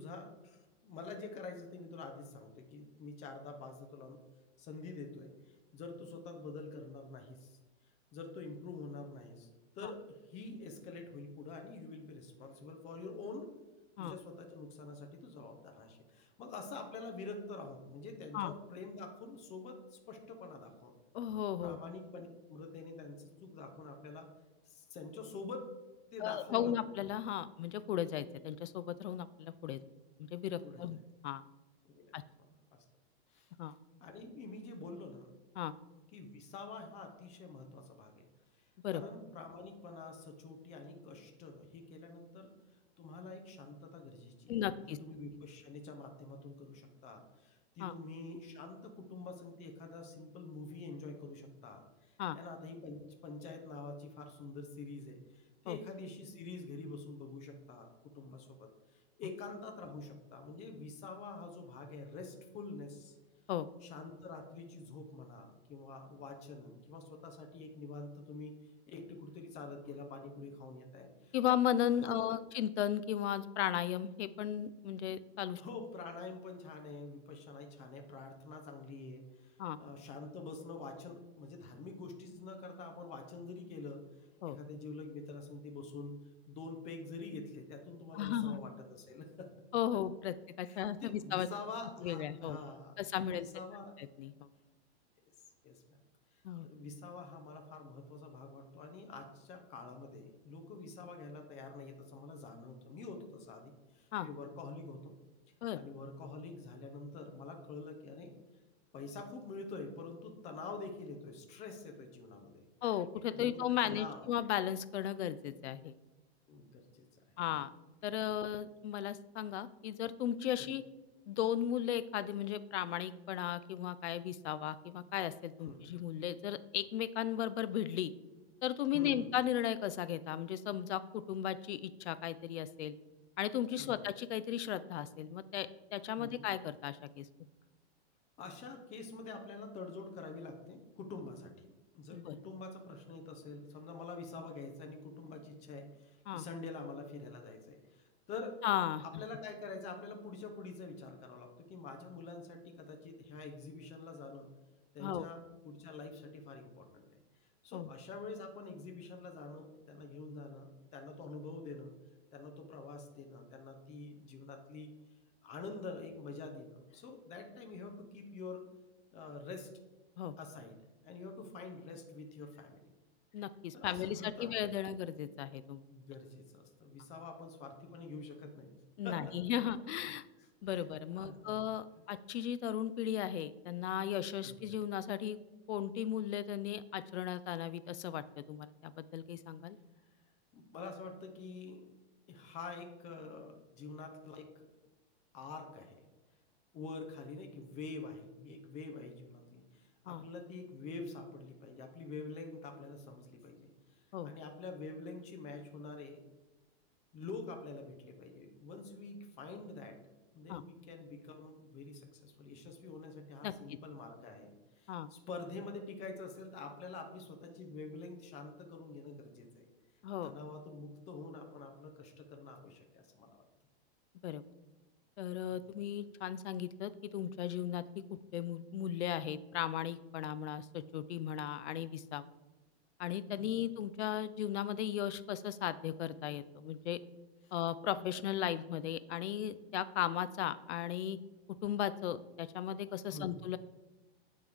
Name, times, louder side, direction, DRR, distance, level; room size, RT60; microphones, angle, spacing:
voice 1, 0.0-4.2 4.6-7.6 8.1-9.5 9.7-13.5 14.0-20.9 21.6-24.3 24.7-25.7 26.1-26.7 30.6-30.9 31.8-32.8 33.3-33.5 34.0-35.3 36.1-38.3 38.9-42.5 43.0-63.1 63.8-68.5 68.9-71.3 72.0-72.4 75.6-89.5 90.6-94.0 95.6-96.0 96.3-105.1 105.7-108.3 108.9-112.6 113.3-114.3 116.5-117.0 120.6-120.7 125.6-125.8 128.9-129.2 133.8-134.0 136.2-136.4 138.4-148.6 149.0-154.5 154.9-157.2 157.6-162.0 162.3-164.9 165.4-168.6 169.1-169.7 170.4-170.8 171.0-172.8 173.7-174.6 175.9-178.7 179.0-179.4 180.4-180.5 180.7-180.9 181.1-181.7 182.0-182.1 184.4-184.6 190.5-191.9 192.3-194.7 195.3-196.1 196.7-203.7 204.0-206.2 207.1-210.0 210.3-214.5 214.8-219.7 220.2-223.4 233.4-233.6 237.4-237.5 243.1-243.5, left 3 dB, 20° left, 5 dB, 0.6 m, -47 dB
voice 2, 21.1-21.8 26.2-29.8 30.3-31.0 31.2-31.4 32.1-32.2 33.6-33.7 35.6-35.7 38.8-39.0 44.5-45.0 47.8-47.9 52.2-52.4 55.7-55.8 63.5-63.7 71.3-75.6 79.6-79.8 84.4-84.6 88.1-88.6 89.7-91.5 92.0-92.6 93.0-93.5 94.0-94.3 96.4-96.7 104.1-104.3 105.6-105.8 112.8-115.9 117.4-117.7 118.0-120.8 121.3-128.1 128.6-133.0 133.4-137.3 142.1-142.4 146.3-146.5 148.6-149.2 155.0-155.3 157.7-157.9 170.2-170.3 173.3-175.8 179.0-180.2 180.6-185.4 185.7-189.8 200.1-200.2 204.1-204.3 210.5-210.6 213.4-213.8 214.9-215.1 220.0-220.3 224.2-224.4 225.2-232.2 233.0-237.0 237.5-241.2 241.6-243.6, left 11 dB, 80° left, 15 dB, 0.5 m, -36 dB
9.0 x 3.2 x 3.5 m, 1.1 s
supercardioid pair, 150°, 33 cm